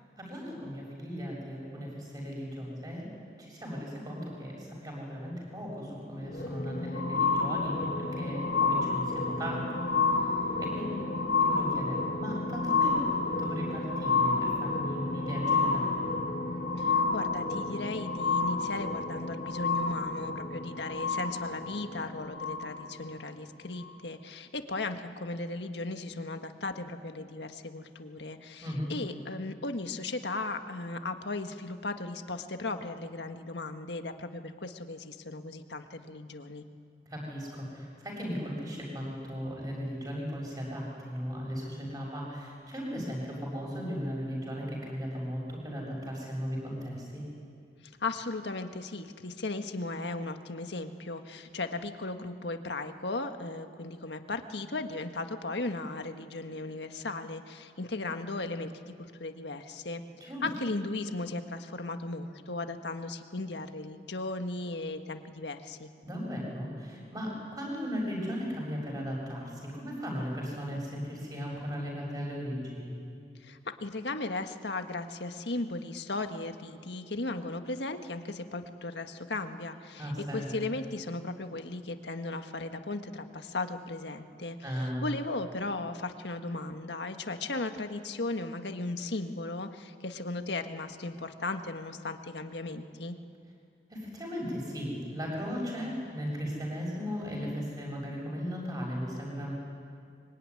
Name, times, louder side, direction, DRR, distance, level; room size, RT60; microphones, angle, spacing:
voice 1, 0.2-3.1 3.4-9.7 10.1-10.9 11.4-16.1 28.6-29.0 37.1-47.2 60.2-60.5 66.0-72.9 80.0-80.5 84.6-85.1 93.9-99.5, equal, 20° right, -2 dB, 7.2 m, -37 dB
sound 1, 6.2-23.1 23.8-23.9, left 3 dB, 50° left, 1.4 m, -30 dB
voice 2, 16.8-36.6 48.0-58.7 59.0-60.0 60.4-65.9 73.4-84.6 85.0-93.2, left 2 dB, 85° left, 7 dB, 1.6 m, -36 dB
24.5 x 23.5 x 9.8 m, 2.3 s
head